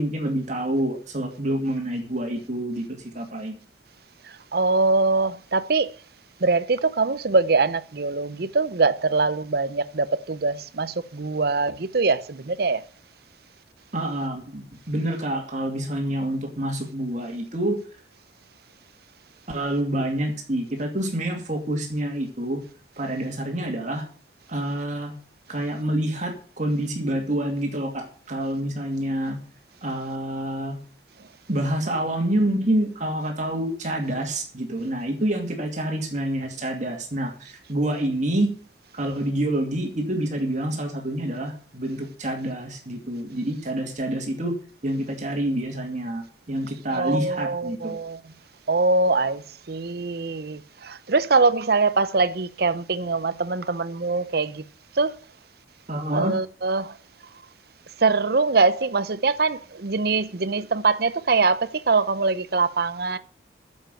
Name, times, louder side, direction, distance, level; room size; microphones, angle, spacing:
voice 1, 0.0-3.6 13.9-17.8 19.5-22.6 23.0-24.0 24.5-25.1 25.5-29.4 29.8-30.8 31.5-38.6 38.9-44.6 44.8-48.0 55.9-56.4, right 1 dB, 40° right, 2.4 m, -27 dB
voice 2, 4.5-5.9 6.4-12.8 46.9-48.2 48.7-54.6 55.0-55.2 56.1-56.9 58.0-63.2, right 3 dB, 60° right, 0.7 m, -23 dB
10.5 x 7.4 x 9.0 m
head